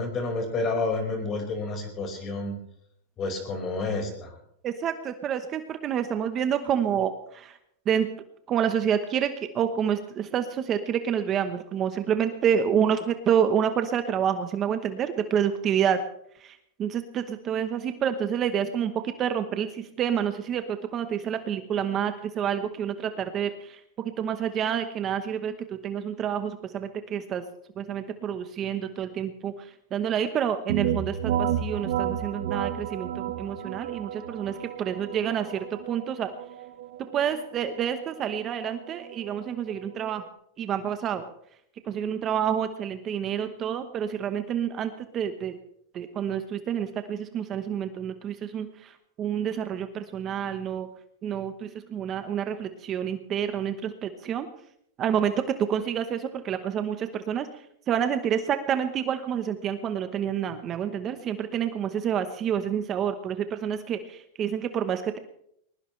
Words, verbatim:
No me esperaba verme envuelto en una situación pues como esta. Exacto, pero es que es porque nos estamos viendo como, dentro, como la sociedad quiere que, o como esta sociedad quiere que nos veamos, como simplemente un objeto, una fuerza de trabajo, ¿sí me hago entender? De productividad. Entonces te, te, te ves así, pero entonces la idea es como un poquito de romper el sistema. No sé si de pronto cuando te dice la película Matrix o algo, que uno tratar de ver un poquito más allá, de que nada sirve que tú tengas un trabajo supuestamente que estás supuestamente produciendo todo el tiempo, dándole ahí, pero en el fondo estás vacío, no estás haciendo nada de crecimiento emocional, y muchas personas que por eso llegan a cierto punto, o sea, tú puedes de, de esta salir adelante y digamos en conseguir un trabajo, y van pasado, que consiguen un trabajo, excelente dinero, todo, pero si realmente antes de... de De, cuando estuviste en esta crisis como está en ese momento, no tuviste un, un desarrollo personal, no, no tuviste como una, una reflexión interna, una introspección, al momento que tú consigas eso, porque le pasa a muchas personas, se van a sentir exactamente igual como se sentían cuando no tenían nada, ¿me hago entender? Siempre tienen como ese vacío, ese sinsabor. Por eso hay personas que, que dicen que por más que te,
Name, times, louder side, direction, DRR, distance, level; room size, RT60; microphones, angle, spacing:
voice 1, 0.0-2.5 3.2-4.3, left 3 dB, 30° left, 3 dB, 5.1 m, -29 dB
voice 2, 4.6-7.6 7.9-8.1 8.5-16.0 16.4-23.8 24.2-27.4 27.8-36.3 37.1-40.2 40.6-41.3 41.9-45.6 45.9-48.9 49.2-50.9 51.2-54.5 55.0-57.5 57.9-65.2, right 8 dB, 30° right, 9 dB, 1.0 m, -28 dB
sound 1, 30.7-40.3, right 9 dB, 75° right, 1.4 m, -32 dB
21.0 x 20.0 x 3.3 m, 0.72 s
supercardioid pair, 150°, 0 cm